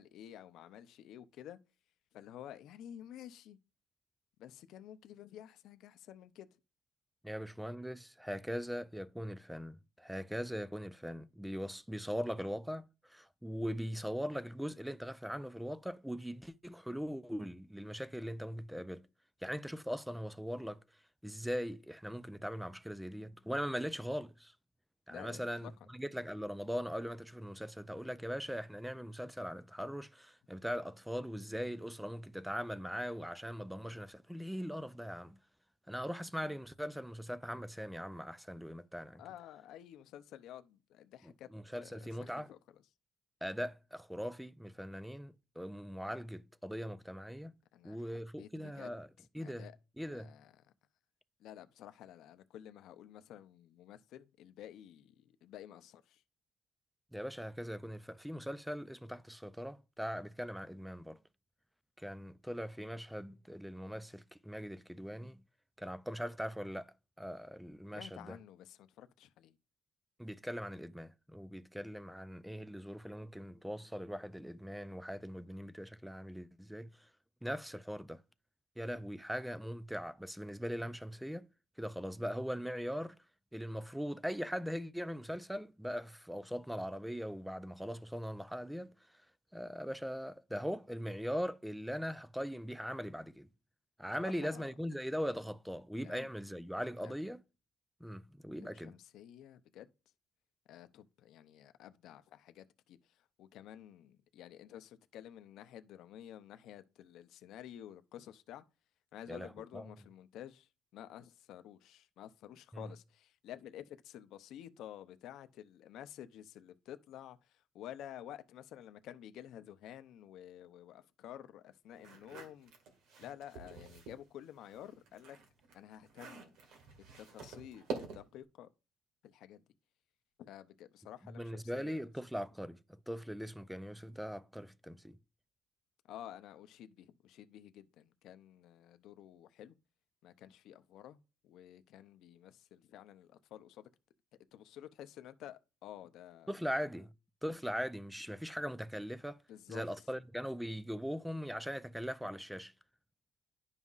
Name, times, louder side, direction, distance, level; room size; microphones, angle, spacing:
voice 1, 0.0-1.6 2.1-3.6 4.4-6.5 25.1-25.7 39.2-41.5 41.7-42.1 42.5-42.6 47.7-48.0 48.4-48.9 49.4-49.7 50.1-50.5 51.4-56.2 67.9-69.5 94.2-94.6 96.0-96.3 97.0-97.1 98.6-99.9 100.7-103.0 103.4-108.6 109.1-110.7 110.9-117.4 117.7-122.7 123.2-125.4 125.7-126.5 127.2-128.7 129.2-129.6 130.4-132.0 136.1-139.7 140.2-141.2 141.4-143.9 144.5-146.5 149.5-149.8, left 11 dB, 70° left, 0.6 m, -51 dB
voice 2, 7.2-19.1 19.4-20.8 21.2-24.5 25.1-35.4 35.9-39.2 41.2-42.5 43.4-47.5 47.8-49.1 49.3-49.7 50.0-50.3 57.1-61.2 62.0-65.4 65.8-68.4 70.2-77.1 77.4-78.2 78.8-81.5 81.8-83.2 83.5-88.9 89.5-93.5 94.0-97.4 98.0-99.0 109.3-109.9 112.7-112.9 131.2-135.2 146.5-147.1 147.4-149.4 149.7-152.7, equal, ahead, 0.3 m, -40 dB
sound 1, 122.0-124.2 124.6-128.4, right 4 dB, 80° right, 1.8 m, -47 dB
10.5 x 5.5 x 2.4 m
cardioid pair, 150°, 0 cm